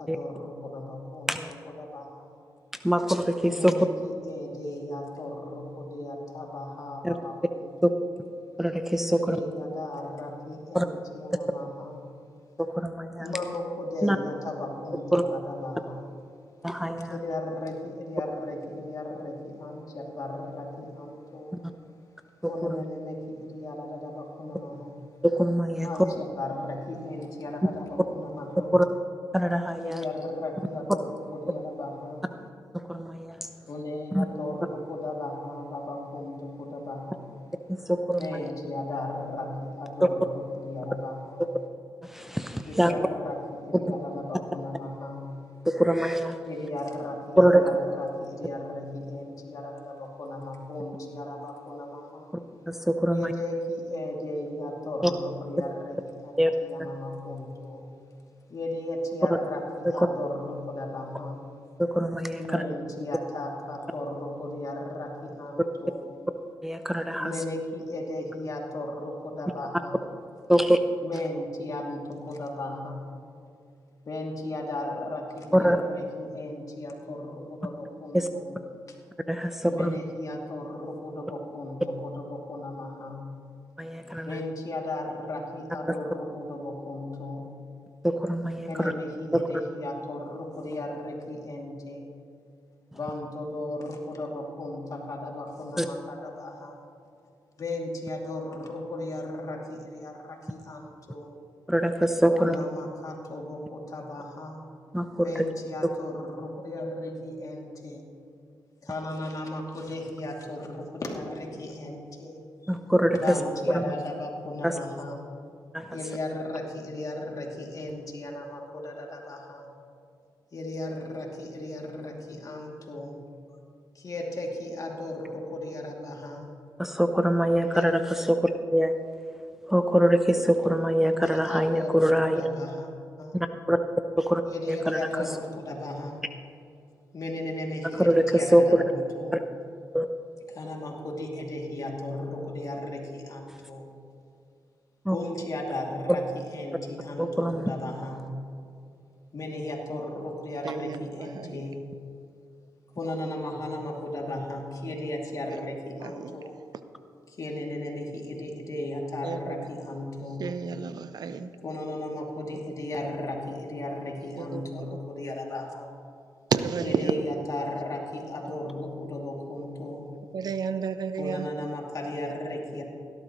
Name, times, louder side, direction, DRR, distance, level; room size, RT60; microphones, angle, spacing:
voice 1, 0.0-1.4 1.6-2.4 3.5-8.0 9.0-12.1 13.2-16.1 17.0-21.6 22.5-25.0 25.8-28.8 29.8-32.3 33.7-37.3 38.2-41.5 42.6-45.3 46.4-52.3 53.1-57.9 58.5-61.4 62.4-66.0 67.2-70.0 71.0-73.1 74.0-78.6 78.9-79.0 79.7-83.3 84.2-87.5 88.7-92.1 92.9-96.8 97.6-101.3 102.3-104.6 105.2-108.1 108.8-112.7 113.1-115.3 115.9-119.7 120.5-123.2 123.9-126.5 127.6-127.9 131.2-132.9 133.2-133.4 134.4-136.3 137.1-139.4 140.5-143.9 145.1-148.3 149.3-151.8 152.9-156.5 157.3-160.5 161.6-165.9 166.8-170.2 171.2-172.8, left 1 dB, 50° left, 0 dB, 2.6 m, -36 dB
voice 2, 2.8-3.7 7.0-7.1 8.6-9.4 10.7-10.9 12.6-13.3 14.0-14.2 15.1-15.2 16.6-17.2 22.7-22.8 25.2-25.9 28.7-28.9 29.3-30.0 32.7-33.4 34.1-34.2 37.9-38.5 42.1-42.9 45.7-46.4 47.4-47.6 52.7-53.3 55.0-55.1 56.4-56.5 60.0-60.1 61.8-62.6 66.6-67.3 70.5-70.8 75.5-75.8 78.1-78.3 79.3-80.0 83.8-84.3 88.0-88.9 89.3-89.4 95.8-95.9 101.7-102.6 104.9-105.2 112.7-113.2 113.7-113.8 114.6-114.7 115.7-116.0 126.8-128.0 128.3-128.9 129.7-132.4 133.7-133.8 134.2-134.4 134.7-135.0 138.0-138.8 139.9-140.1 145.1-145.2 147.2-147.7, equal, 5° right, 7 dB, 0.6 m, -24 dB
voice 3, 150.6-151.6 155.5-155.6 156.1-156.3 159.2-159.7 160.4-161.5 164.4-164.7 166.5-167.1 170.3-171.5 172.2-172.3, right 6 dB, 65° right, 12 dB, 0.6 m, -31 dB
17.5 x 12.0 x 3.1 m, 2.4 s
cardioid pair, 60°, 7 cm